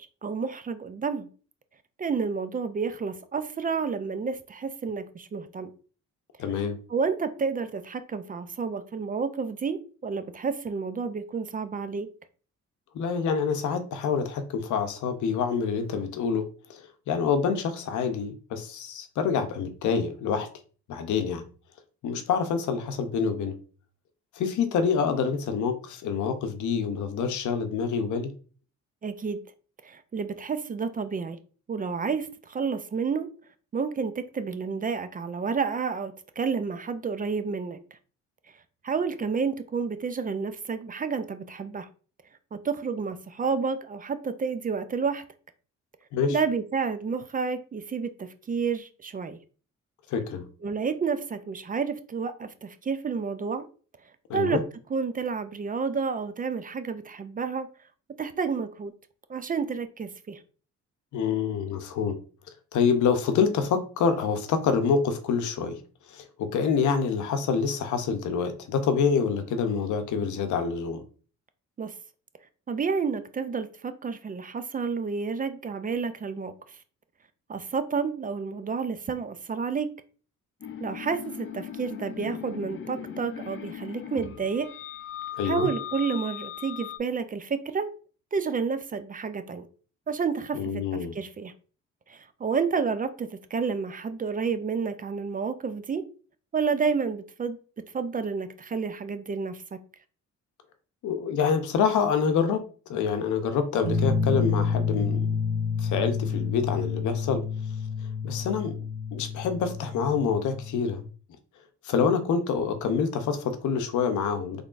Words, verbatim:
أو مُحرَج قدّامهم، لإن الموضوع بيخلص أسرع لمّا الناس تحس إنك مش مهتم. تمام. هو أنت بتقدر تتحكم في أعصابك في المواقف دي والّا بتحس الموضوع بيكون صعب عليك؟ لا يعني أنا ساعات باحاول أتحكّم في أعصابي وأعمل اللي أنت بتقوله، يعني وأبان شخص عادي، بس بارجع أبقى متضايق لوحدي بعدين يعني، ومش باعرف أنسى اللي حصل بيني وبينهم. في في طريقة أقدر أنسى الموقف المواقف دي وما تفضلش شاغلة دماغي وبالي؟ أكيد، اللي بتحسه ده طبيعي، ولو عايز تتخلص منه ممكن تكتب اللي مضايقك على ورقة أو تتكلم مع حد قريب منك. حاول كمان تكون بتشغل نفسك بحاجة أنت بتحبها أو تخرج مع صحابك أو حتى تقضي وقت لوحدك. ده ماشي. بيساعد مخك يسيب التفكير شوية. فكرة. لو لقيت نفسك مش عارف توقف تفكير في الموضوع، أيوه. جرب تكون تلعب رياضة أو تعمل حاجة بتحبها وتحتاج مجهود عشان تركز فيها. إمم، مفهوم. طيب لو فضلت أفكّر أو أفتكر الموقف كل شوية، وكأن يعني اللي حصل لسه حاصل دلوقتي، ده طبيعي والّا كده الموضوع كبر زيادة عن اللزوم؟ بص، طبيعي إنك تفضل تفكر في اللي حصل ويرجع بالك للموقف، خاصة لو الموضوع لسه مؤثر عليك. لو حاسس التفكير ده بياخد من طاقتك أو بيخليك متضايق، أيوه. حاول كل مرة تيجي في بالك الفكرة تشغل نفسك بحاجة تانية عشان تخفف إمم. التفكير فيها. هو أنت جربت تتكلم مع حد قريب منك عن المواقف دي ولا دايما بتفض... بتفضل إنك تخلي الحاجات دي لنفسك؟ يعني بصراحة أنا جرّبت، يعني أنا جرّبت قبل كده أتكلّم مع حد من في عيلتي في البيت عن اللي بيحصل، بس أنا م مش باحب أفتح معاهم مواضيع كتيرة، فلو أنا كنت كمّلت أفضفض كل شوية معاهم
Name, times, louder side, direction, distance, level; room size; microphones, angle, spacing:
voice 1, 0.2-1.3 2.0-5.7 6.9-12.1 29.0-29.4 29.8-31.4 31.7-33.3 33.7-37.8 38.8-41.9 42.5-45.2 46.3-49.4 50.6-53.7 54.3-54.6 54.9-57.7 58.2-58.9 59.3-60.4 71.8-71.9 72.7-76.5 77.5-79.9 80.8-84.7 85.4-87.9 88.3-89.6 90.1-90.8 91.1-91.5 92.1-96.0 96.5-99.8, right 5 dB, 30° right, 0.4 m, -30 dB
voice 2, 6.4-6.8 12.9-20.5 20.9-21.4 22.0-23.5 24.3-28.3 46.1-46.4 50.1-50.5 54.3-54.6 61.1-62.2 62.7-65.8 66.1-71.0 85.4-85.7 90.5-91.1 101.0-102.6 102.9-105.3 105.8-107.4 108.2-108.7 109.1-111.0 111.8-114.6, left 6 dB, 75° left, 0.7 m, -26 dB
sound 1, 80.6-87.0, left 9 dB, 40° left, 0.5 m, -38 dB
sound 2, 103.8-111.1, left 5 dB, 85° right, 1.1 m, -29 dB
3.7 x 3.4 x 2.5 m
cardioid pair, 90°, 30 cm